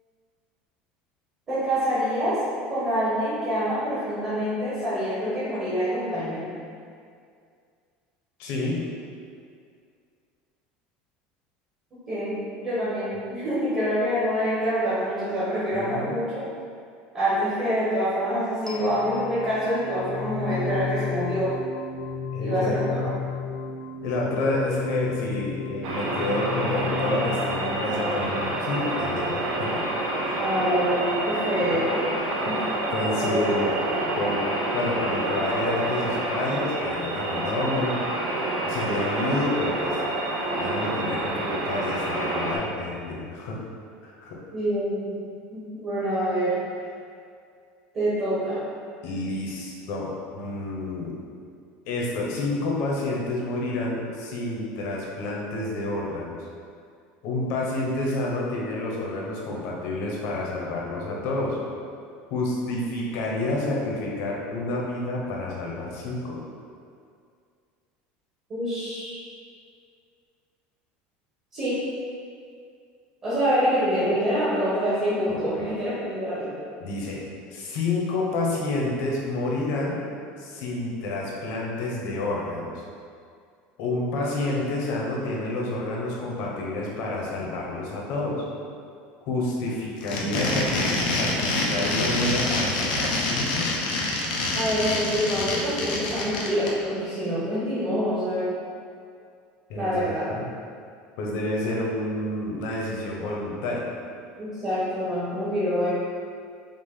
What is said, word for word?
¿Te casarías con alguien que amas profundamente sabiendo que morirá en un año? Ok, yo también. Creo que no hay que dudar mucho, o sea, prefiero amar mucho antes que de todas formas, o sea, si lo amo y no me caso, de todas formas me voy a enterar que se murió y va a ser un Exacto. drama. Y la otra es que si eh, me quedo con todo lo que están mencionando aquí, eh, no. Oh, qué feo. Entonces, con, bueno, con mi pareja de dieciocho años, eh, encontramos, sería muy, pero pues ya no me tendría que preocupar de si me voy a arrepentir. Bien. Bueno, a ver, te toca. Listo. Mm, esto, cinco pacientes morirán sin trasplantes de órganos. Un paciente sano tiene los órganos compatibles para salvarnos a todos. ¿Justificaría sacrificar una vida para salvar cinco? Ush. Sí, o sea, repíteme, ¿cómo era la pregunta? A ver si es justo. Es que la escuché muy rápido. Dice, cinco pacientes morirán sin trasplantes de órganos. Un paciente sano tiene los órganos compatibles para salvarlos a todos. ¿Justificaría sacrificar una vida para salvar cinco? A ver, primero que el paciente sano quiera, porque si no, pues ni modo, ¿sabes? La verdad. Exacto. Pues debe ser un- una decisión voluntaria. Exacto, no es como que yo lo vaya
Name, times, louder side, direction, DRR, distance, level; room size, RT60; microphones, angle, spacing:
voice 1, 1.5-2.4 2.7-6.5 12.1-16.4 17.1-21.5 22.4-23.1 30.4-32.0 32.4-32.6 33.2-33.4 44.5-45.2 45.5-46.6 47.9-48.6 68.5-69.2 71.5-71.8 73.2-76.5 94.5-98.5 99.7-100.2 104.4-105.9, equal, 25° right, -11 dB, 1.3 m, -26 dB
voice 2, 8.4-8.8 15.7-16.2 22.3-23.0 24.0-29.8 30.2-30.4 31.3-31.4 32.4-32.5 32.9-33.7 34.1-34.5 34.7-38.0 38.6-40.0 40.6-43.6 44.0-44.4 49.0-51.1 51.9-56.4 57.2-61.6 62.3-66.4 75.3-75.4 76.8-77.2 77.5-80.0 80.4-82.7 83.8-88.4 89.3-93.7 99.7-100.4 101.2-103.8, left 2 dB, 60° left, -3 dB, 1.0 m, -29 dB
sound 1, 18.7-29.6, left 5 dB, 15° left, 0.3 m, -33 dB
sound 2, 25.8-42.6, right 1 dB, 80° right, 0.7 m, -28 dB
sound 3, 90.0-96.7, left 2 dB, 90° left, 0.7 m, -26 dB
5.1 x 2.4 x 3.8 m, 2.3 s
cardioid pair, 155°, 4 cm